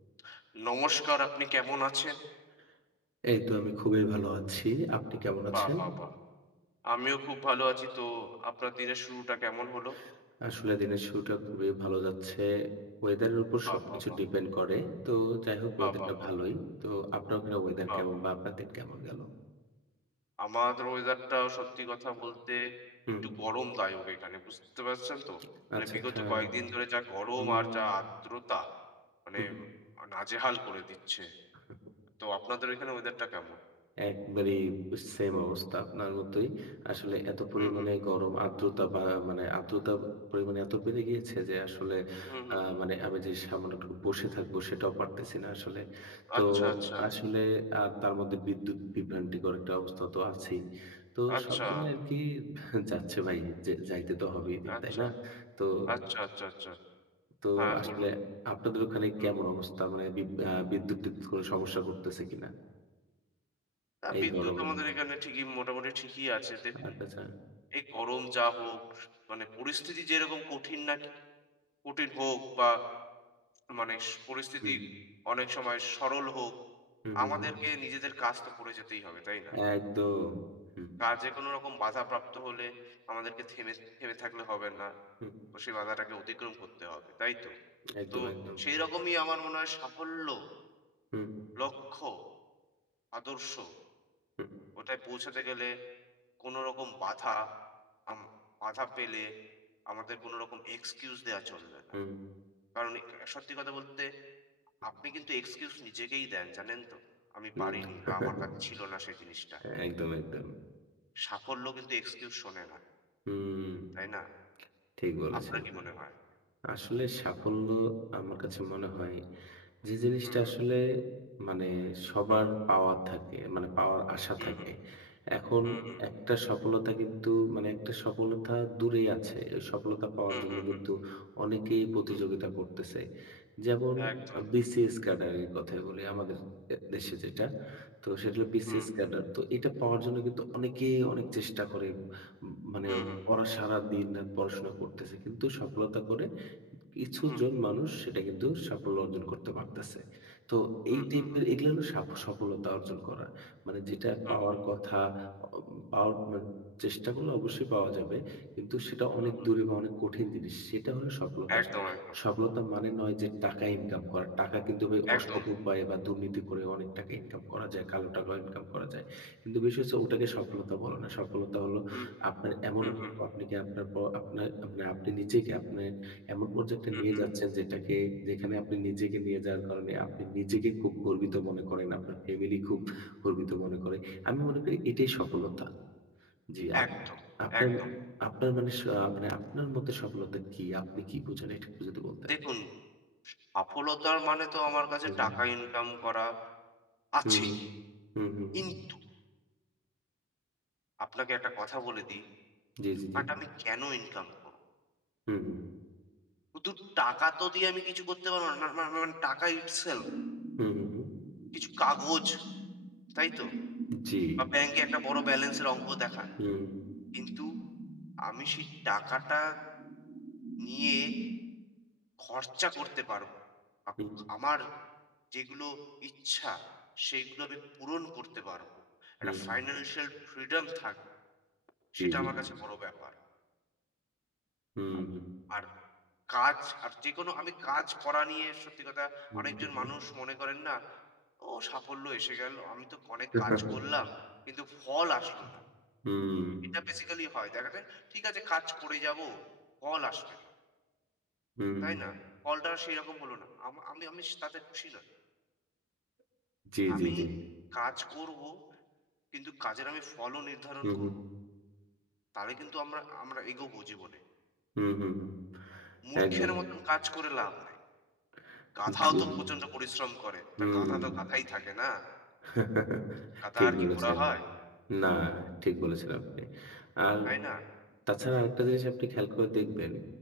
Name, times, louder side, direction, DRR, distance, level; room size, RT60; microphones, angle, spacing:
voice 1, 0.2-2.2 5.5-6.1 6.8-10.0 13.7-14.2 15.8-16.3 17.9-18.0 20.4-22.7 23.2-25.4 25.7-28.0 28.3-28.7 29.3-29.6 30.0-31.3 32.2-33.6 37.6-37.9 42.2-42.8 46.3-47.1 51.3-51.9 54.7-55.1 55.9-56.8 57.6-58.1 59.2-59.3 64.0-66.9 67.7-71.0 71.8-72.8 73.7-74.8 75.2-76.5 77.1-79.5 81.0-84.9 85.5-87.5 88.1-90.5 91.6-92.2 93.1-93.7 94.9-95.8 96.4-97.5 98.1-98.3 98.6-99.3 99.9-102.0 102.7-104.1 104.8-106.8 107.3-108.3 108.6-109.6 111.2-112.8 113.9-114.3 115.3-116.1 120.2-120.4 122.3-122.4 124.4-124.7 125.6-126.0 130.3-130.8 134.0-134.4 138.7-138.9 142.9-143.2 147.2-147.4 150.9-151.4 154.3-154.4 161.5-162.1 165.1-165.4 171.9-172.1 172.8-173.1 176.9-177.3 186.7-187.2 187.5-187.9 192.3-192.7 193.2-196.3 197.1-197.7 198.5-199.0 201.1-202.2 203.1-204.3 206.6-210.1 211.5-212.4 213.1-213.5 214.5-216.3 217.1-217.6 218.2-219.5 220.6-221.3 222.2-223.3 224.3-224.7 225.3-226.6 227.0-228.6 229.0-230.9 231.9-232.3 232.6-233.1 235.5-235.7 236.3-240.8 241.4-244.1 244.5-245.6 246.9-249.4 249.8-250.2 251.8-252.1 252.4-255.0 256.9-257.2 257.7-258.6 259.3-261.1 262.3-264.1 266.0-267.8 268.7-270.4 270.7-272.0 273.4-273.7 274.0-274.4 277.2-277.6, left 2 dB, 15° left, 1 dB, 2.8 m, -35 dB
voice 2, 3.2-5.8 10.4-12.7 13.0-13.7 14.1-19.3 23.1-23.3 25.7-25.8 26.1-26.5 27.4-27.7 29.4-29.5 34.0-55.9 57.4-58.1 58.4-62.5 64.1-64.7 66.8-66.9 67.2-67.3 74.6-74.8 77.0-77.5 79.5-80.4 80.8-80.9 85.2-85.3 87.8-88.6 91.1-91.3 94.4-94.5 101.9-102.2 107.6-107.8 108.1-108.4 109.6-110.5 113.3-113.9 115.0-115.6 116.6-121.0 121.4-136.4 136.9-146.5 147.0-156.5 156.8-161.6 162.1-172.9 173.2-182.0 182.3-185.5 186.5-186.8 187.4-187.8 188.2-190.3 190.5-192.3 195.0-195.3 197.2-197.6 198.1-198.7 202.8-203.2 205.3-205.8 210.6-211.1 213.9-214.4 216.4-216.8 224.0-224.1 229.2-229.4 232.0-232.3 234.8-235.3 239.3-239.9 243.3-243.7 246.0-246.6 251.6-251.9 256.7-257.3 260.8-261.1 264.8-266.5 268.4-269.3 270.6-271.1 272.4-274.2 274.9-277.3 278.1-280.0, right 1 dB, 85° right, 5 dB, 2.9 m, -33 dB
sound 1, 210.0-221.4, right 2 dB, 35° right, 2.5 m, -43 dB
27.5 x 23.0 x 8.0 m, 1.2 s
head